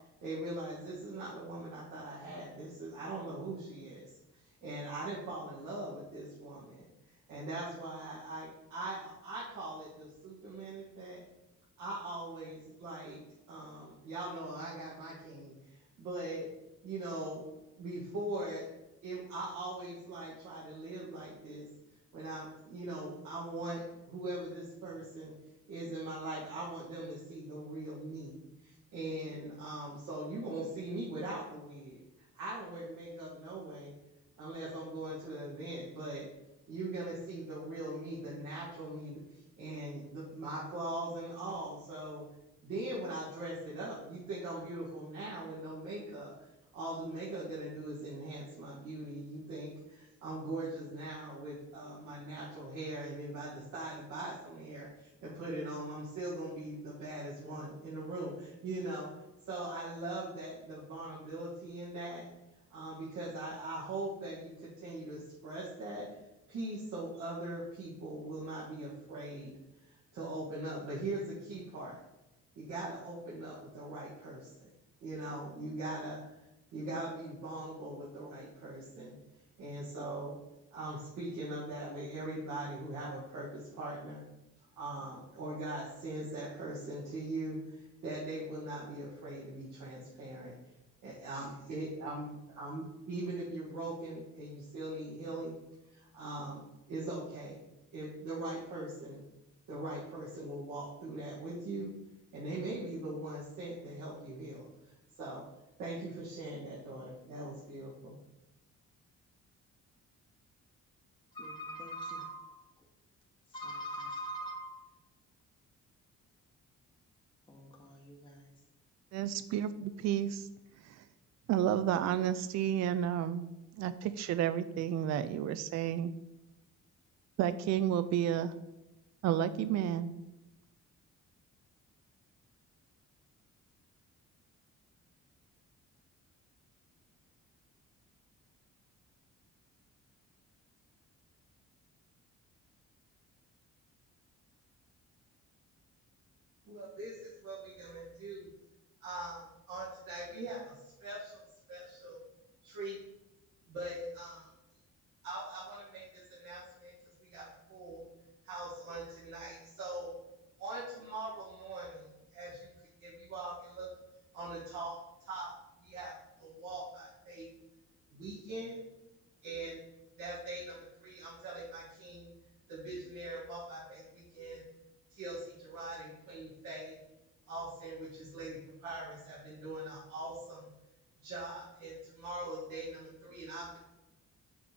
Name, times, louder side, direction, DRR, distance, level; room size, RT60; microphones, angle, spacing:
voice 1, 0.2-6.9 7.3-11.2 11.8-13.2 13.5-16.5 16.8-17.4 17.8-18.7 19.0-21.7 22.1-25.3 25.7-28.4 28.6-32.0 32.3-33.9 34.4-36.3 36.7-42.2 42.6-46.3 46.7-59.1 59.5-62.2 62.7-66.1 66.5-69.6 69.8-72.0 72.6-74.7 75.0-76.2 76.7-79.2 79.6-80.3 80.7-84.2 84.8-90.6 91.0-95.5 95.9-96.6 96.9-97.6 97.9-99.2 99.7-101.9 102.3-105.4 105.8-108.2 146.6-148.5 149.0-151.4 151.7-152.2 152.6-153.0 153.7-154.5 155.2-156.9 157.2-158.0 158.4-160.1 160.6-162.7 163.0-163.9 164.3-165.5 165.8-166.1 166.4-167.5 168.1-168.8 169.4-169.8 170.2-172.3 172.7-174.6 175.1-177.0 177.5-180.7 181.2-183.8, right 2 dB, 85° right, -8 dB, 2.1 m, -41 dB
voice 2, 111.3-112.6 113.5-114.9 117.5-118.5, right 1 dB, 15° left, -1 dB, 1.0 m, -42 dB
voice 3, 119.1-120.5 120.8-121.0 121.5-123.5 123.8-126.1 127.4-128.5 129.2-130.1, right 10 dB, 60° right, 13 dB, 0.4 m, -31 dB
6.1 x 3.5 x 6.0 m, 0.96 s
cardioid pair, 90°, 30 cm